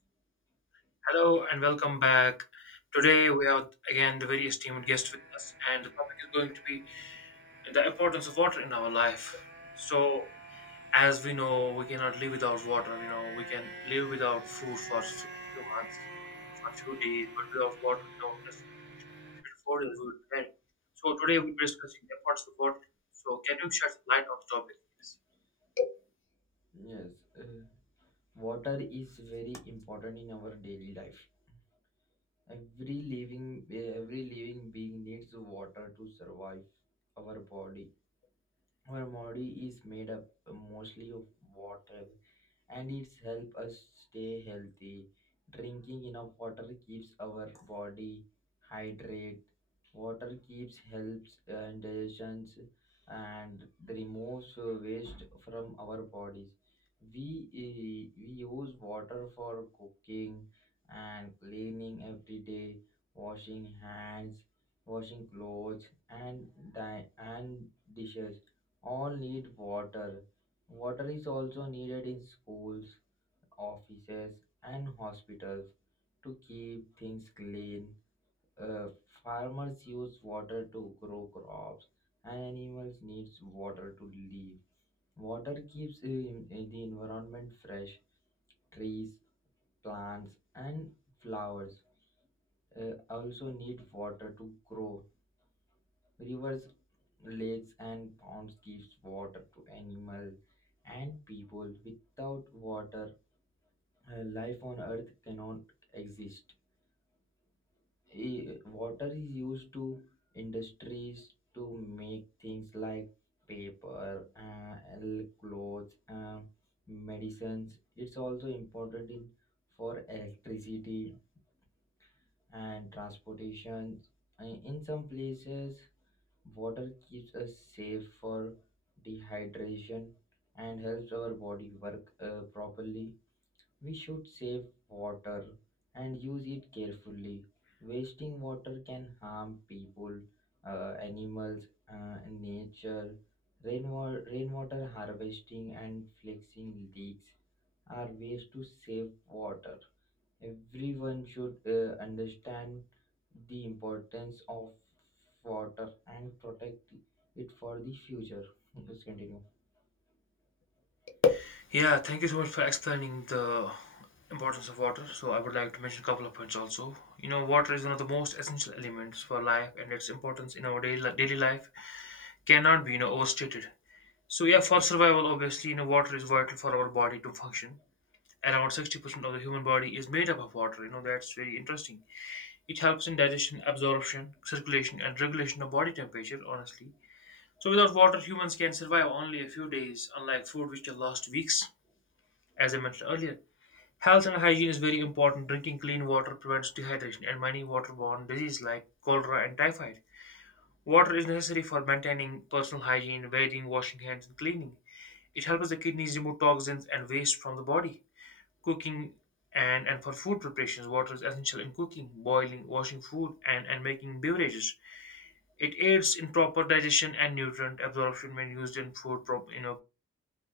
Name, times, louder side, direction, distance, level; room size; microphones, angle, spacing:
voice 1, 1.0-7.3 7.6-9.4 9.8-10.2 10.5-15.3 15.5-15.9 16.8-18.3 19.4-20.5 21.0-22.0 22.2-22.7 23.3-24.6 25.0-25.1 25.8-25.9 161.2-164.1 164.3-174.0 174.3-177.7 178.4-186.9 187.2-191.7 192.6-193.4 194.0-200.5 200.9-209.1 209.5-215.3 215.6-219.8, left 4 dB, 45° left, 0.5 m, -30 dB
sound 1, 4.7-19.4, right 2 dB, 35° right, 0.8 m, -47 dB
voice 2, 26.7-27.7 28.3-31.6 32.5-36.6 37.2-37.9 38.8-42.3 42.7-45.0 45.5-48.2 48.6-49.4 49.9-52.7 53.1-56.5 57.0-62.8 63.1-64.3 64.9-68.4 68.8-70.2 70.7-73.0 73.6-74.3 74.6-75.7 76.2-77.9 78.6-81.8 82.2-84.6 85.2-88.0 88.7-89.1 89.8-90.9 91.2-91.8 92.7-95.0 96.2-96.7 97.2-100.4 100.8-103.1 104.0-105.6 105.9-106.4 108.1-110.1 110.3-111.3 111.5-113.1 113.5-116.5 116.9-119.3 119.8-121.2 122.0-122.1 122.5-124.0 124.4-125.9 126.4-128.5 129.0-130.1 130.5-133.1 133.8-135.5 135.9-137.4 137.8-140.2 140.6-143.2 143.6-147.3 147.9-149.8 150.4-152.8 153.3-154.7 155.4-157.0 157.3-159.4, equal, 10° left, 1.0 m, -42 dB
2.5 x 2.2 x 2.3 m
wide cardioid pair, 80°, 29 cm